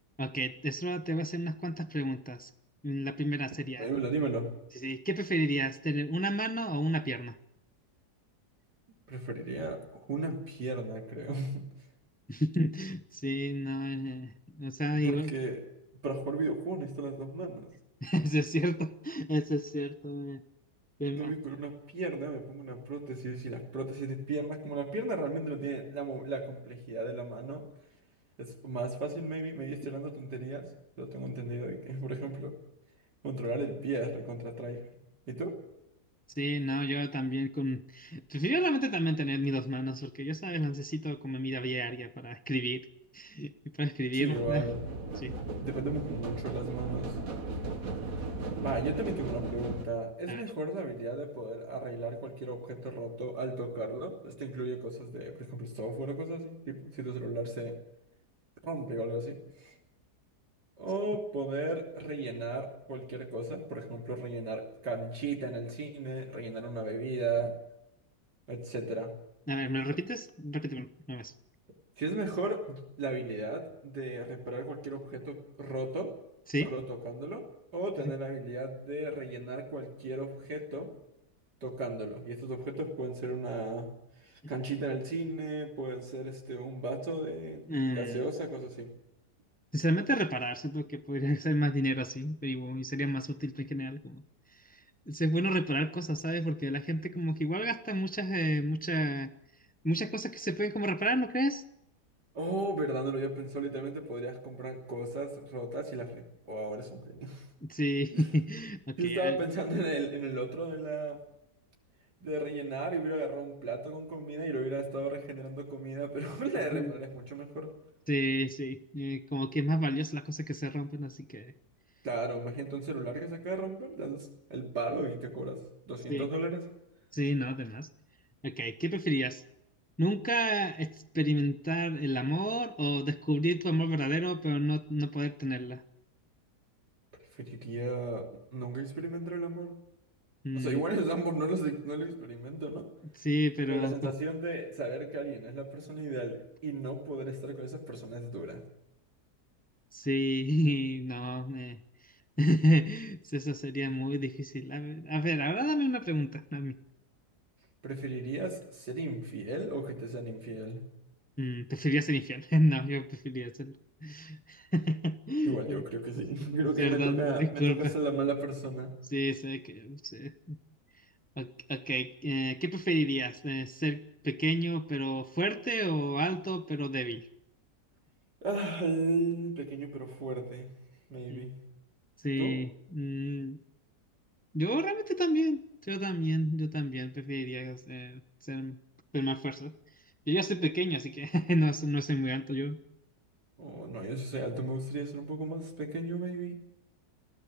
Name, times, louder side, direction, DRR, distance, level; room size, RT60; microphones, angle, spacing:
voice 1, 0.2-2.5 2.8-3.9 4.8-7.3 12.3-15.3 18.0-20.4 21.0-21.3 36.4-42.9 43.1-43.5 43.8-44.6 45.2-45.3 50.3-50.4 69.5-71.3 76.5-76.7 87.7-88.2 89.7-94.2 94.7-94.8 95.1-99.3 99.8-101.6 107.6-109.4 116.7-116.9 118.1-121.5 126.1-126.3 127.1-127.9 128.4-129.4 130.0-135.8 140.4-140.8 143.2-144.1 149.9-151.8 152.4-156.8 161.4-163.7 164.0-165.8 166.8-167.9 169.1-170.6 171.4-177.3 181.3-181.4 182.2-183.6 184.5-188.8 189.1-189.7 190.3-192.8, equal, 10° left, 11 dB, 0.6 m, -31 dB
voice 2, 3.8-4.5 9.1-11.7 14.9-15.6 16.0-17.7 21.0-27.6 28.4-30.7 31.0-32.6 33.2-35.0 35.3-35.6 44.1-44.8 45.6-47.2 48.6-57.8 58.6-59.8 60.8-67.5 68.5-69.1 72.0-76.1 76.6-77.4 77.7-80.9 81.6-83.9 84.2-87.6 87.9-88.9 102.3-107.5 108.1-108.3 109.0-111.2 112.2-117.7 122.0-126.6 137.3-138.3 138.5-139.7 140.5-142.9 143.7-148.6 157.8-160.9 165.4-169.0 178.4-180.7 181.1-181.6 182.3-182.6 193.6-196.5, right 2 dB, 80° right, 1 dB, 3.8 m, -35 dB
sound 1, 44.3-49.8, right 3 dB, 55° right, 2.1 m, -36 dB
20.5 x 16.5 x 8.8 m, 0.83 s
omnidirectional pair, 1.8 m